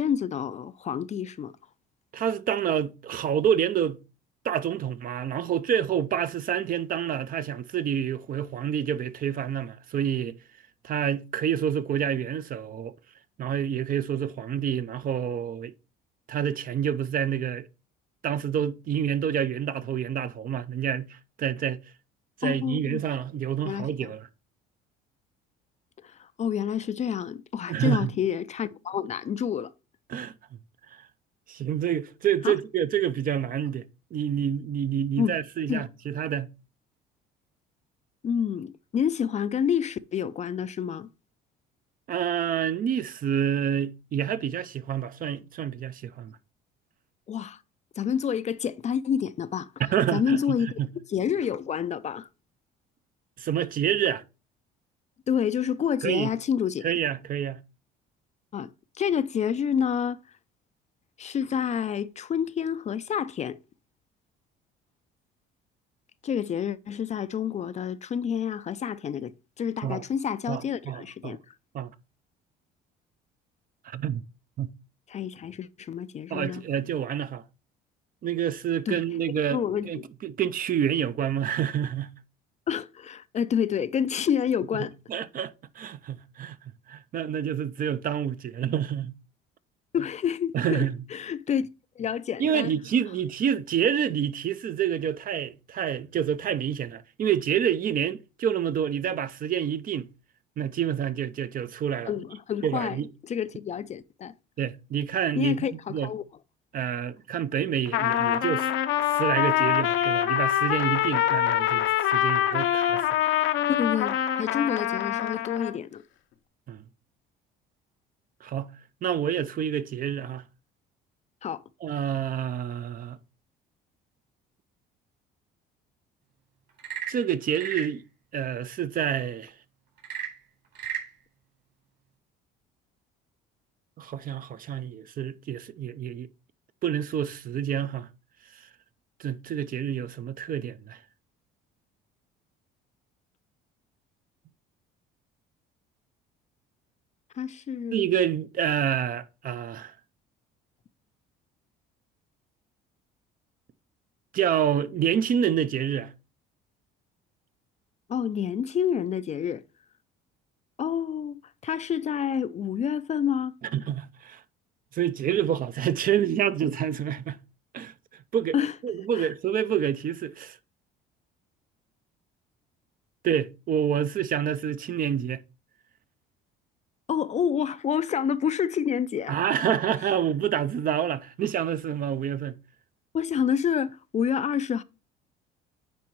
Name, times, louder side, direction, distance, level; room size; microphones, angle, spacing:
voice 1, 0.0-1.5 22.4-23.0 23.6-24.1 26.0-29.7 32.4-32.6 35.2-35.4 35.7-35.9 38.2-41.1 47.3-47.6 48.0-49.7 50.1-50.7 51.1-52.3 55.3-56.8 58.5-58.7 59.0-60.2 61.2-63.6 66.2-69.3 69.6-71.4 75.1-76.6 78.9-79.0 79.5-80.1 82.7-84.9 89.9-91.7 92.0-92.7 102.1-104.3 105.3-106.2 113.7-116.0 121.4-121.6 147.4-148.1 158.1-159.6 160.8-161.4 161.6-163.5 168.5-168.7 169.1-169.3 177.1-179.4 183.1-184.8, left 8 dB, 35° left, 0.4 m, -28 dB
voice 2, 2.1-4.0 4.4-10.4 10.8-12.9 13.4-15.7 16.3-17.7 18.2-21.8 22.4-24.3 27.7-28.1 30.1-30.3 31.5-36.5 42.1-46.3 49.8-50.9 53.4-54.2 56.0-56.3 56.8-57.6 69.8-70.0 70.5-71.4 71.7-71.9 73.8-74.2 74.6-74.7 76.3-77.4 78.2-82.1 84.8-86.6 86.9-89.1 90.5-90.9 92.4-100.1 100.6-102.1 102.6-103.1 104.6-106.1 106.7-108.7 109.0-113.1 116.7-116.8 118.4-118.7 119.0-120.4 121.8-123.2 127.1-128.0 128.3-129.5 134.0-136.3 136.8-138.1 139.2-141.0 147.9-149.9 154.3-156.1 163.6-164.4 164.9-167.4 167.7-167.9 168.3-168.5 168.8-170.6 173.2-175.4 179.3-182.6, right 9 dB, 45° right, 0.5 m, -28 dB
Trumpet, 107.9-115.8, left 12 dB, 75° left, 0.7 m, -25 dB
Frog / Percussion / Wood, 126.7-128.0 130.0-131.1, right 10 dB, 60° right, 4.1 m, -34 dB
9.4 x 4.3 x 3.0 m
supercardioid pair, 85°, 20 cm